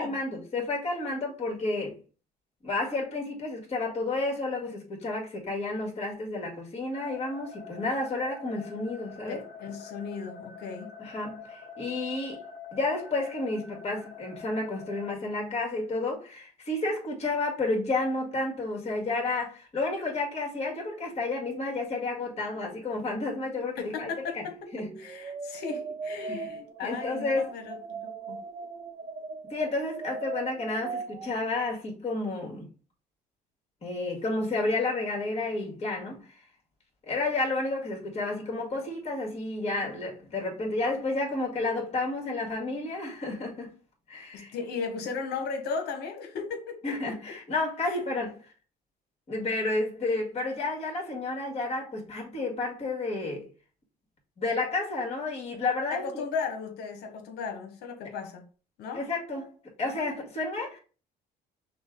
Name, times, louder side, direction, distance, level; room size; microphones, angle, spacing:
voice 1, 0.0-2.0 2.6-9.4 11.0-12.4 12.7-24.4 24.7-24.9 26.3-26.5 26.8-27.5 29.5-32.7 33.8-36.2 37.1-43.7 44.1-44.5 46.8-48.4 49.3-53.5 54.4-56.2 58.9-59.5 59.8-60.8, left 2 dB, 40° left, 2.2 m, -31 dB
sound 1, 6.9-15.2, left 6 dB, 55° left, 0.9 m, -46 dB
voice 2, 9.3-10.9 23.8-28.4 44.3-47.4 47.8-48.0 55.9-58.4 58.8-59.0, left 5 dB, 75° left, 1.2 m, -36 dB
sound 2, 22.2-23.2 23.5-31.3, right 4 dB, 35° right, 0.6 m, -40 dB
6.0 x 2.4 x 3.7 m
cardioid pair, 110°, 17 cm